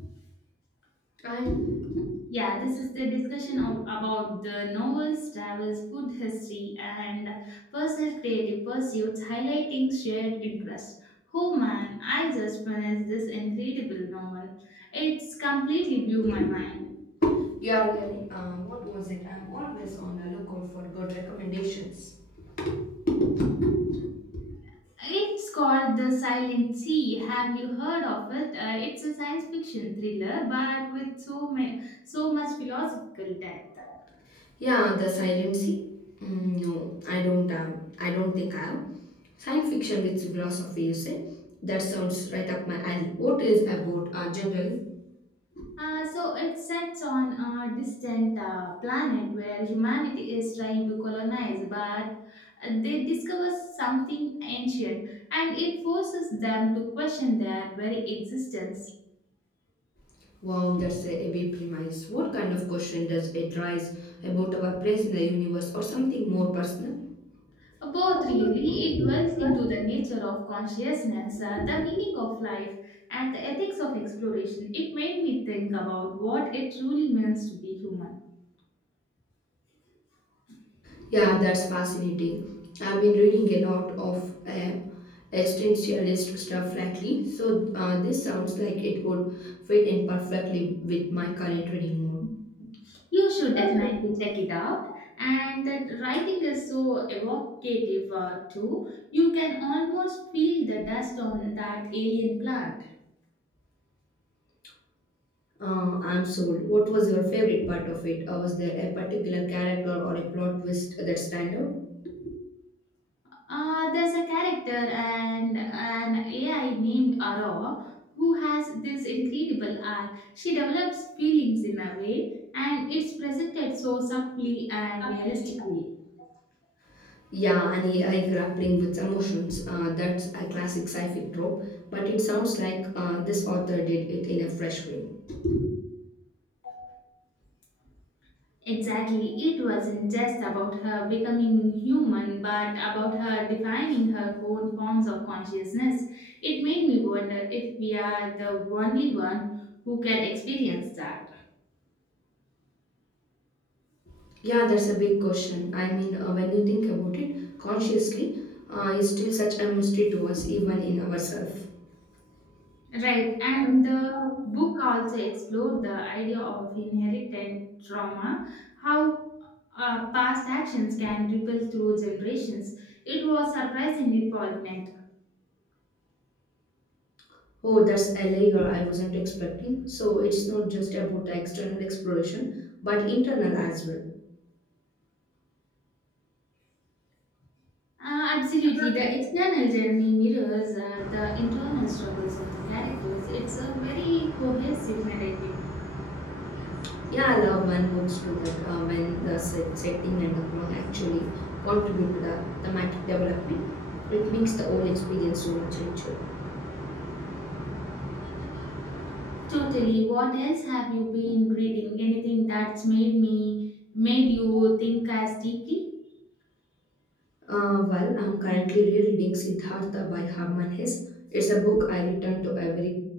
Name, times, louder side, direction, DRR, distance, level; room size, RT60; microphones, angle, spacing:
voice 1, 1.2-2.2 3.5-3.8 16.2-16.9 17.2-17.4 17.6-22.1 22.6-22.7 23.1-24.4 33.8-33.9 34.6-35.8 36.2-38.8 39.4-41.2 41.6-44.8 45.6-45.7 60.4-66.9 68.1-69.5 71.5-71.7 80.8-82.4 82.7-84.8 85.3-92.2 93.5-93.9 105.6-111.7 112.0-112.3 125.0-125.1 125.4-125.5 127.0-131.6 131.9-135.7 154.4-158.4 158.7-161.6 163.5-163.7 164.1-164.4 177.6-182.5 182.8-184.0 188.8-188.9 197.1-201.3 201.6-203.6 204.1-206.1 217.5-220.9 221.3-222.9, equal, 50° left, -2 dB, 0.9 m, -27 dB
voice 2, 2.3-16.7 25.0-33.6 45.8-58.8 67.8-78.1 92.9-102.9 113.5-117.9 118.2-122.2 122.5-125.8 136.6-137.0 138.7-149.4 149.9-151.4 162.9-169.2 169.7-172.7 173.1-174.8 188.0-195.5 209.5-213.6 213.9-215.8, equal, 80° left, -3 dB, 0.7 m, -28 dB
sound 1, 191.0-209.9, equal, 20° left, 0.7 m, -36 dB
3.8 x 2.4 x 2.5 m, 0.79 s
head